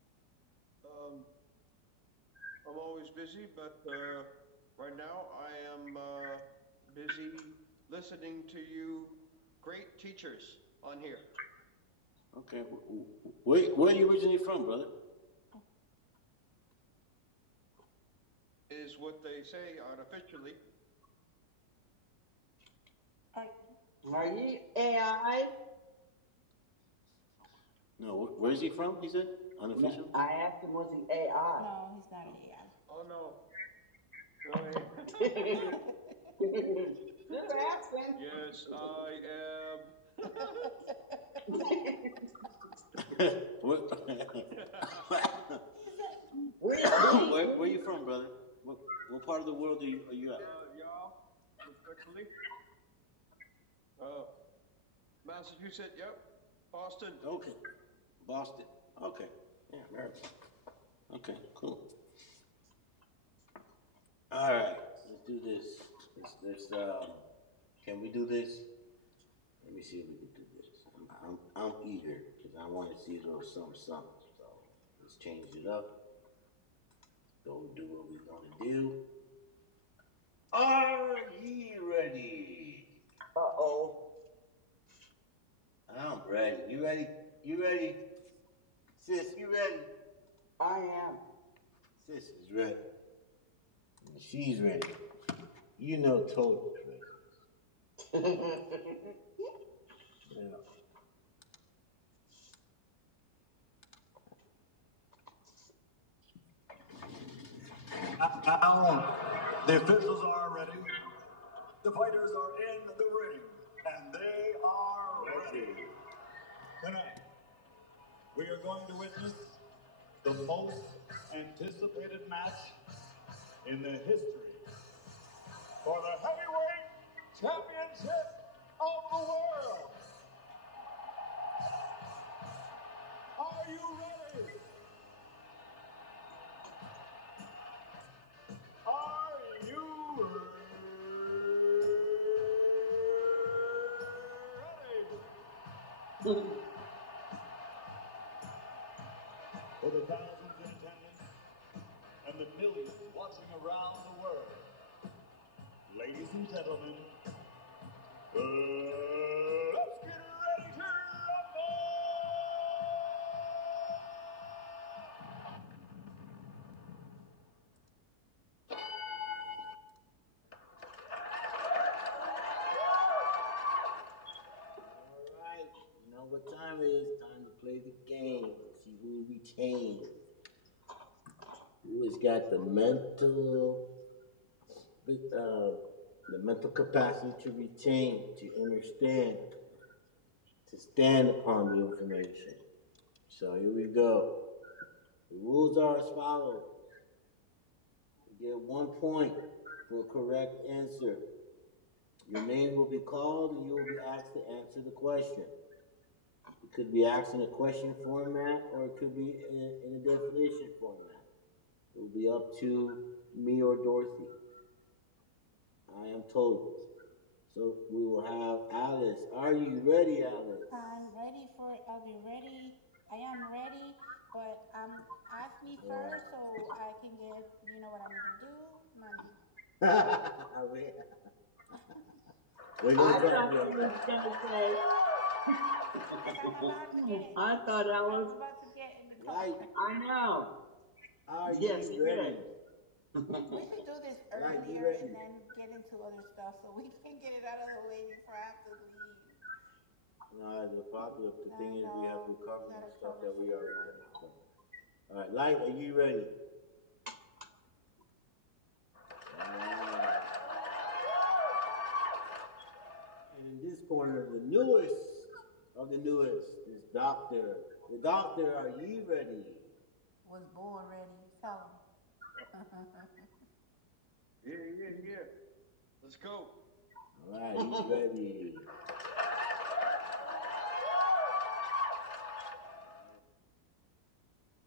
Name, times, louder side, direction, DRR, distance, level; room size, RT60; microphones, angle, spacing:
voice 1, 0.8-1.2 2.6-4.3 4.8-6.5 6.9-7.5 7.9-9.1 9.6-10.6 10.8-11.3 18.7-20.6 32.9-33.3 34.4-35.7 37.3-37.8 38.2-40.7 43.0-43.1 44.5-45.2 49.2-49.3 50.3-51.1 51.6-52.3 54.0-54.3 55.2-56.2 56.7-57.2 272.3-272.5 274.4-275.3 276.0-276.5, right 3 dB, 45° right, 7 dB, 1.9 m, -45 dB
voice 2, 12.5-13.1 13.4-14.9 28.0-29.3 29.6-29.9 43.2-43.3 43.6-44.4 44.8-45.6 46.7-48.3 48.6-48.8 49.1-50.5 51.6-51.7 57.2-57.4 58.3-58.5 59.0-59.3 59.7-60.3 61.1-61.8 62.2-62.3 64.3-64.8 65.0-65.9 66.2-67.2 67.9-68.6 69.6-70.4 70.9-72.2 72.5-74.0 74.4-74.5 75.0-75.8 77.5-78.9 80.5-82.8 85.9-87.1 87.4-87.9 89.1-89.8 92.1-92.8 94.0-95.0 95.3-95.4 95.8-97.0 100.3-100.6 106.7-117.2 117.7-128.3 128.8-146.4 146.8-167.3 168.7-169.8 170.5-175.7 176.1-178.6 178.9-180.1 181.8-183.8 184.7-185.8 186.3-189.4 190.7-192.5 193.3-194.3 195.3-196.6 198.3-199.3 199.9-201.2 202.3-205.5 206.7-211.2 211.9-213.0 213.3-214.3 215.9-216.7 217.6-220.6 225.8-226.2 229.8-230.9 231.7-231.8 232.6-236.4 239.2-239.5 241.3-242.4 244.4-245.0 250.3-251.3 251.6-253.9 254.2-254.3 255.1-256.3 259.1-264.9 265.7-266.4 266.7-267.6 267.9-269.6 277.2-283.2, left 3 dB, 45° left, 8 dB, 1.4 m, -34 dB
voice 3, 24.0-25.5 29.7-31.6 33.5-33.7 34.1-34.6 35.2-35.7 36.4-37.0 37.3-38.4 38.8-38.9 41.5-41.9 46.6-47.7 48.9-49.0 52.3-52.5 57.6-57.7 66.2-66.3 66.7-66.8 83.2-83.9 90.6-91.2 97.0-97.2 98.0-99.6 100.0-100.1 109.3-109.5 110.8-111.0 115.3-115.4 115.8-115.9 146.2-146.6 175.7-175.8 176.5-176.6 180.9-181.0 181.4-181.6 186.2-186.3 191.7-191.8 194.7-194.8 199.7-199.8 202.3-202.5 203.9-204.0 206.4-206.5 214.5-214.6 223.3-223.7 225.3-225.4 226.1-226.2 228.1-228.3 229.2-229.3 231.7-231.8 232.8-234.8 235.5-235.6 236.2-238.3 239.8-240.5 241.4-242.3 243.1-243.7 249.0-249.1 249.4-249.6 253.7-253.9 254.7-254.8 257.1-257.2 265.3-265.4 272.2-272.4 274.9-275.0 277.0-277.1 277.5-278.0, equal, 25° right, 5 dB, 1.3 m, -34 dB
voice 4, 31.6-32.7 35.5-35.8 36.2-36.4 40.4-41.4 45.8-46.5 47.0-47.4 75.0-75.1 106.2-106.3 160.9-161.2 198.2-198.3 220.7-222.8 223.1-229.4 229.9-230.2 231.7-232.2 236.2-237.4 238.1-239.7 243.5-249.8 251.5-254.2 270.2-271.8 272.5-273.3 278.7-279.1, equal, 15° left, 7 dB, 1.1 m, -45 dB
23.5 x 13.5 x 9.2 m, 1.2 s
omnidirectional pair, 1.9 m